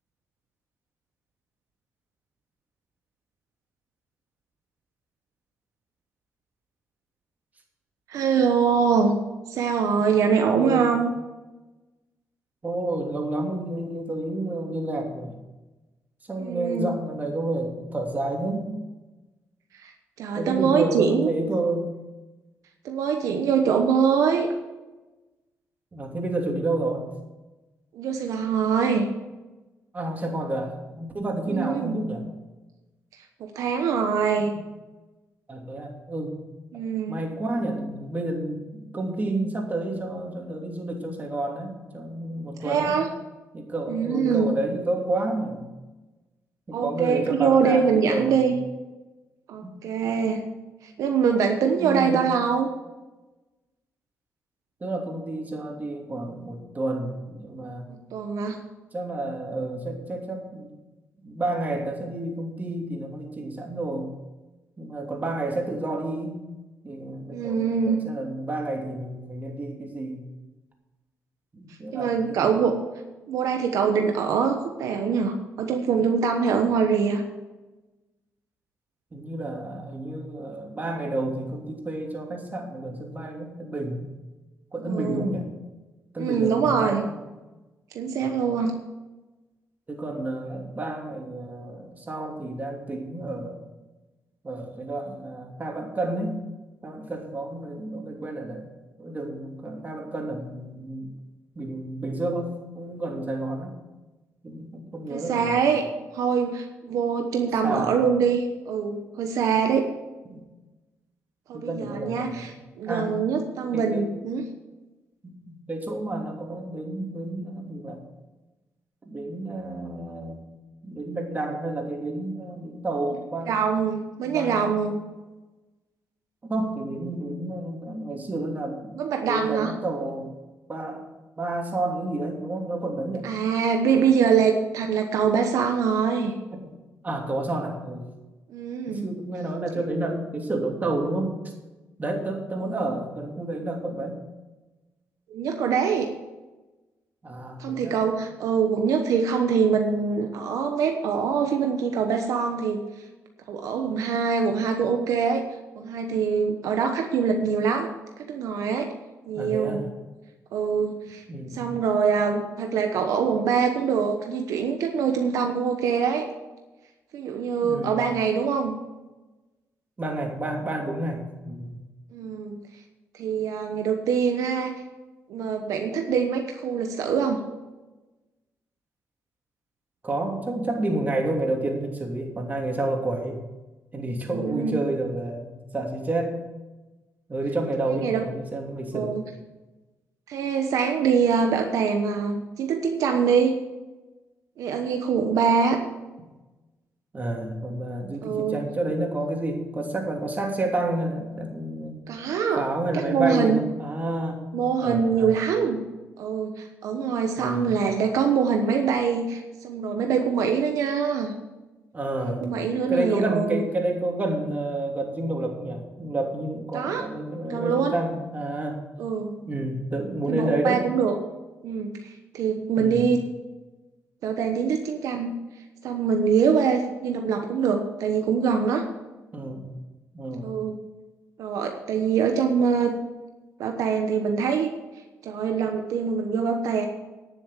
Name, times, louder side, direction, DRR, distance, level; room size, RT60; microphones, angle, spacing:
voice 1, 8.1-9.1 9.5-11.1 16.4-16.9 19.7-19.9 20.2-21.3 22.8-24.5 27.9-29.1 31.5-31.9 33.4-34.5 36.7-37.2 42.6-43.1 43.9-44.5 46.7-48.5 49.5-50.4 50.8-52.7 57.9-58.6 67.3-68.1 71.9-72.8 73.3-77.2 84.8-85.3 86.2-87.0 87.9-88.7 105.1-105.9 106.1-109.9 111.5-112.5 112.8-114.5 123.5-125.0 129.0-129.7 133.2-136.3 138.5-139.1 145.3-146.1 147.6-152.8 153.5-155.4 155.8-157.9 158.2-158.9 159.3-159.8 160.5-161.2 161.5-166.3 167.1-168.8 172.1-172.6 173.1-174.7 175.3-177.4 184.3-184.8 187.9-188.2 188.9-189.2 190.3-193.5 194.6-195.8 198.2-198.6 202.1-202.6 202.9-203.6 204.5-205.8 206.2-211.4 212.2-213.6 216.7-217.0 217.5-218.0 219.0-219.4 220.3-221.1 221.6-223.2 224.2-225.3 225.8-228.9 230.4-230.8 231.4-232.9 233.6-234.7 235.2-236.9, right 6 dB, 85° right, 4 dB, 1.0 m, -24 dB
voice 2, 10.5-10.9 12.6-15.3 16.3-18.8 20.3-21.9 25.9-27.0 29.9-32.3 35.5-36.4 37.1-43.0 43.5-45.6 46.7-48.5 49.6-49.7 51.8-52.3 54.8-57.9 58.9-60.7 61.2-64.1 64.8-66.4 66.8-70.2 71.5-72.5 79.1-84.1 84.7-85.5 86.1-87.2 88.2-88.3 89.9-93.6 94.4-96.4 96.8-98.7 99.0-101.1 101.5-103.7 104.4-105.8 107.6-108.0 110.3-110.4 111.5-112.5 112.9-113.2 113.7-114.1 115.2-118.0 119.0-120.4 120.8-123.6 124.2-124.8 126.4-129.0 129.3-130.3 130.7-131.1 131.4-133.3 137.0-138.1 138.9-141.4 142.0-144.2 147.2-148.0 159.3-159.9 161.3-161.8 167.6-168.0 170.0-171.8 180.0-183.4 183.9-186.4 187.3-189.2 197.1-202.0 202.6-204.4 204.8-205.4 207.4-207.8 211.9-212.5 212.9-218.8 219.4-220.9 222.8-223.0 229.3-229.7 230.1-230.5, right 2 dB, 30° right, 1 dB, 3.0 m, -30 dB
10.5 x 7.1 x 7.5 m, 1.1 s
cardioid pair, 80°, 6 cm